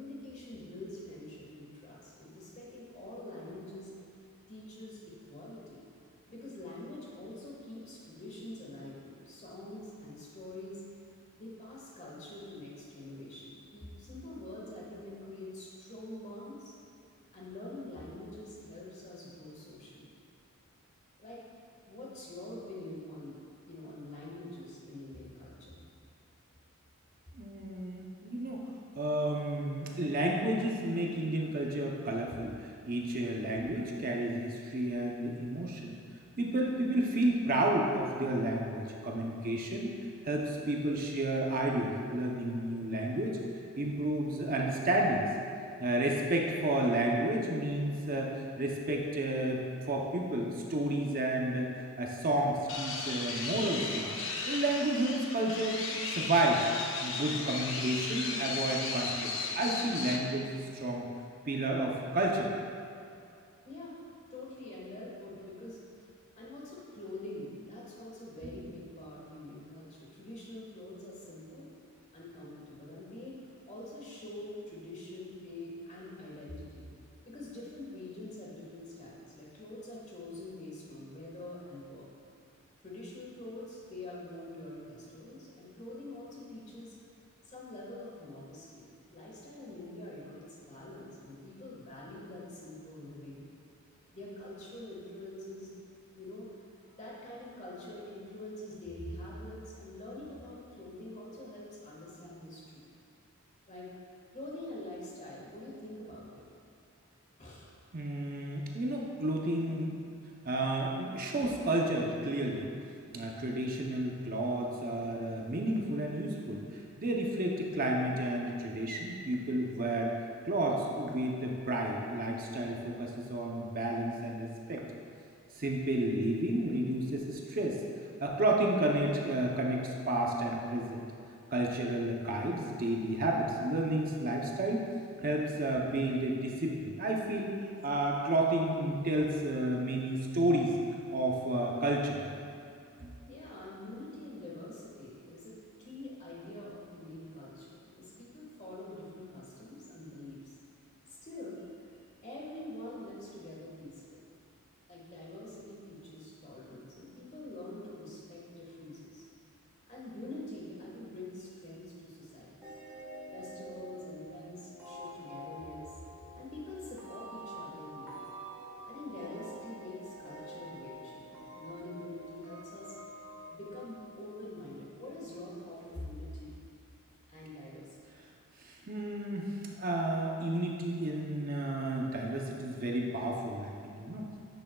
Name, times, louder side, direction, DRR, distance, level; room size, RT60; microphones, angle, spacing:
voice 1, 0.0-3.9 4.5-5.0 5.3-5.8 6.2-10.8 11.4-16.7 17.3-20.2 21.2-21.4 21.9-23.4 23.7-25.8 63.6-63.9 64.3-65.8 66.3-71.7 72.1-73.4 73.7-76.9 77.2-82.1 82.8-86.9 87.4-93.4 94.1-95.8 96.1-102.9 103.7-103.9 104.3-106.4 107.4-107.7 143.3-150.5 151.1-151.6 152.2-154.2 154.9-159.2 159.9-162.7 163.3-165.9 166.3-168.2 168.8-172.9 173.5-176.5 177.3-178.0, left 1 dB, 35° left, -5 dB, 1.5 m, -45 dB
voice 2, 27.3-28.6 29.0-36.0 36.4-39.9 40.2-43.4 43.8-45.2 45.8-51.7 52.0-56.6 57.0-61.0 61.5-62.5 68.4-68.5 107.9-110.0 110.4-112.7 113.1-120.1 120.4-124.9 125.6-127.8 128.2-131.0 131.5-134.8 135.2-137.5 137.8-140.7 141.1-142.3 143.0-143.1 178.6-184.3, right 1 dB, 40° right, 0 dB, 0.7 m, -31 dB
sound 1, 52.7-60.2, left 4 dB, 60° left, 0.7 m, -36 dB
sound 2, 162.6-175.0, equal, 10° right, 1.3 m, -47 dB
10.0 x 6.1 x 2.3 m, 2.5 s
head